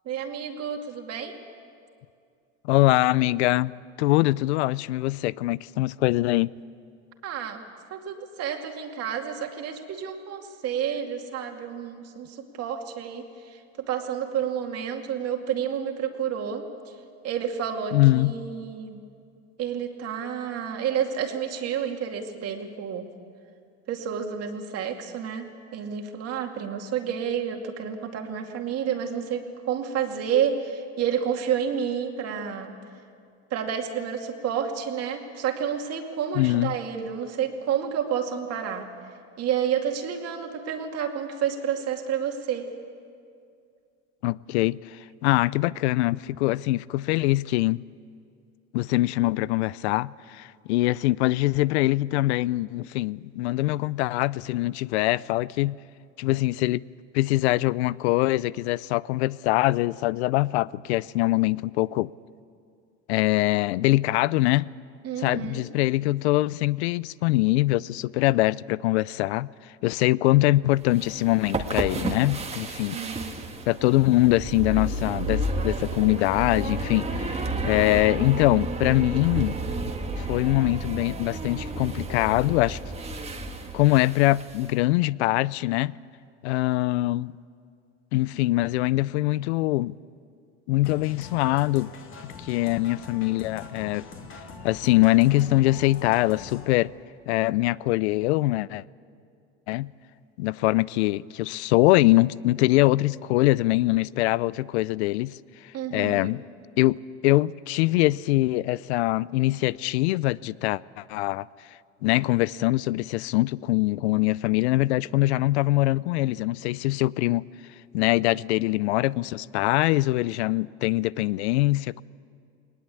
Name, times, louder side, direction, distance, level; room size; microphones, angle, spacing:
voice 1, 0.1-1.4 7.2-7.6 7.9-16.6 17.2-19.0 19.6-23.1 23.9-32.7 33.5-38.9 39.4-42.7 65.0-65.6 72.9-73.3 105.7-106.3, right 8 dB, 50° right, 2.4 m, -30 dB
voice 2, 2.6-3.7 4.0-6.5 17.9-18.3 36.4-36.8 44.2-47.8 48.7-55.8 56.2-56.8 57.1-62.1 63.1-64.7 65.2-69.5 69.8-73.0 73.7-79.6 80.2-82.8 83.7-86.0 86.4-87.3 88.1-90.0 90.7-91.9 92.2-94.0 94.6-96.9 97.3-98.8 99.7-99.9 100.4-105.4 105.9-106.4 106.8-111.5 112.0-117.4 117.9-122.0, left 18 dB, 90° left, 0.5 m, -23 dB
sound 1, 70.8-84.7, right 2 dB, 20° right, 1.7 m, -31 dB
sound 2, 90.8-96.7, left 4 dB, 40° left, 2.7 m, -43 dB
20.0 x 19.5 x 8.4 m
supercardioid pair, 110°, 32 cm